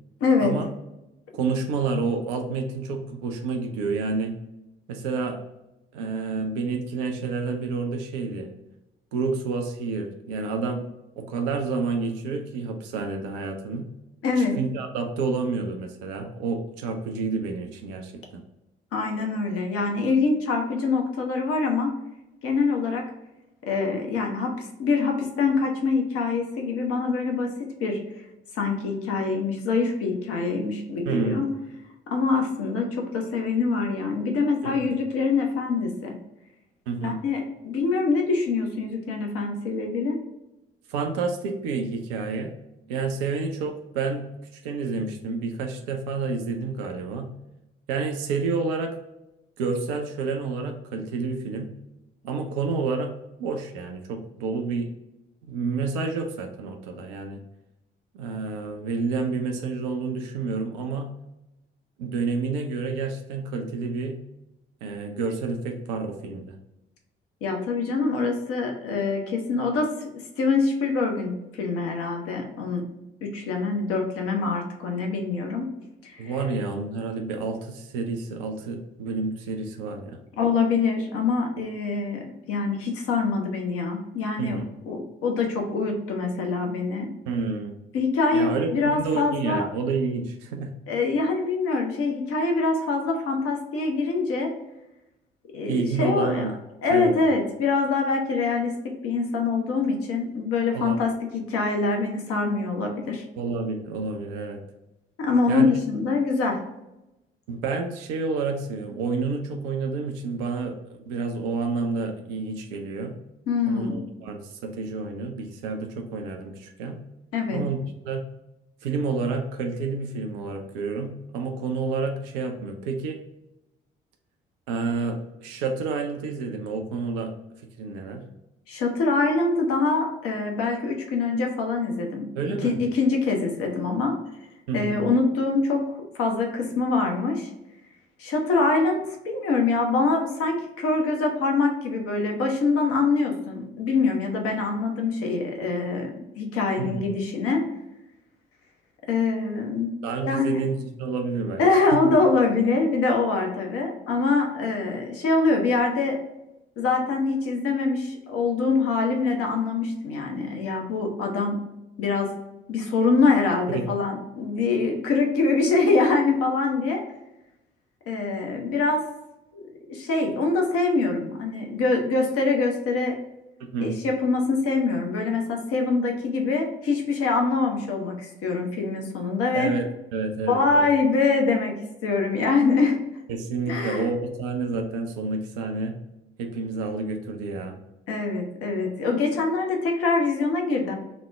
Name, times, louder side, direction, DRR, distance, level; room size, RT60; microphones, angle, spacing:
voice 1, 0.2-0.6 14.2-14.6 18.9-22.0 22.4-23.0 23.6-28.0 28.6-31.5 32.1-36.1 37.0-40.2 67.4-69.9 70.4-72.9 73.2-75.7 76.1-76.3 80.4-84.6 84.9-87.1 87.9-89.7 90.9-94.5 95.5-96.5 96.8-103.2 105.2-106.6 113.5-114.0 117.3-117.6 128.7-134.2 134.7-135.8 136.2-137.5 138.2-147.6 149.1-150.6 151.6-156.2 156.8-161.6 162.0-162.3 162.7-167.0 168.1-169.0 169.9-173.2 173.8-179.7 180.5-181.8 182.0-183.0 183.7-184.1 188.1-191.0, left 4 dB, 50° left, 2 dB, 0.7 m, -24 dB
voice 2, 1.3-4.3 4.9-5.4 5.9-8.5 9.1-10.8 11.2-13.9 14.4-18.4 31.1-31.4 34.6-34.9 36.9-37.2 40.9-42.5 42.9-44.2 44.5-47.3 47.9-48.9 49.6-51.7 52.2-53.1 53.4-54.9 55.4-57.4 58.1-61.1 62.0-64.2 64.8-66.5 76.2-80.2 84.4-84.6 87.3-87.8 88.3-90.7 95.6-96.5 96.9-97.2 100.7-101.0 103.4-104.6 105.5-105.7 107.5-113.2 113.7-117.0 117.5-118.2 118.8-123.2 124.7-127.3 127.8-128.2 132.4-132.8 134.7-135.0 146.8-147.0 150.0-151.6 151.9-152.0 163.7-163.8 173.7-174.0 179.5-179.8 180.1-180.9 183.3-185.9 186.4-187.8, right 4 dB, 65° right, 4 dB, 0.4 m, -29 dB
3.0 x 2.0 x 3.3 m, 0.92 s
figure-of-eight pair, 40°, 29 cm